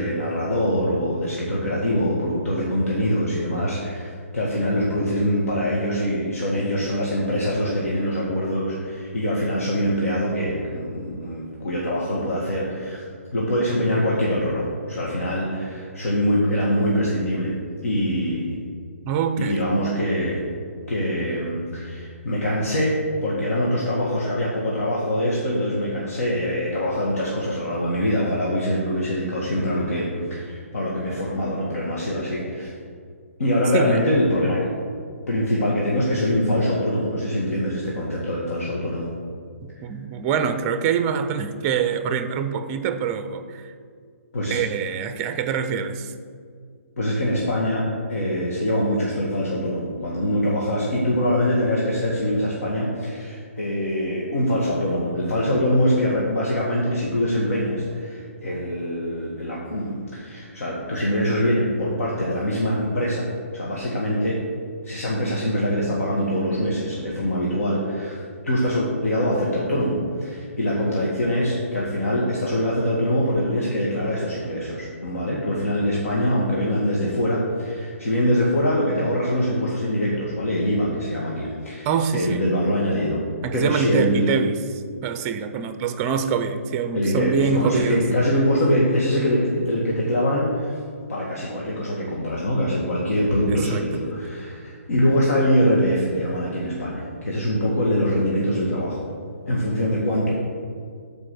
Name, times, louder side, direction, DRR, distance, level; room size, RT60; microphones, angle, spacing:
voice 1, 0.0-13.0 13.3-17.5 17.8-18.6 19.4-20.4 20.9-32.7 33.4-34.7 35.3-39.1 44.3-44.6 47.0-63.3 63.5-64.4 64.8-83.2 83.5-84.3 86.9-90.8 91.1-99.1 99.5-100.3, equal, 70° left, -5 dB, 1.7 m, -23 dB
voice 2, 19.1-19.6 33.7-34.0 39.6-43.7 44.5-46.1 81.9-82.4 83.4-84.6 85.0-88.1 93.5-94.2, right 6 dB, 25° right, 9 dB, 0.5 m, -25 dB
7.4 x 4.8 x 6.5 m, 2.1 s
hypercardioid pair, 150°, 8 cm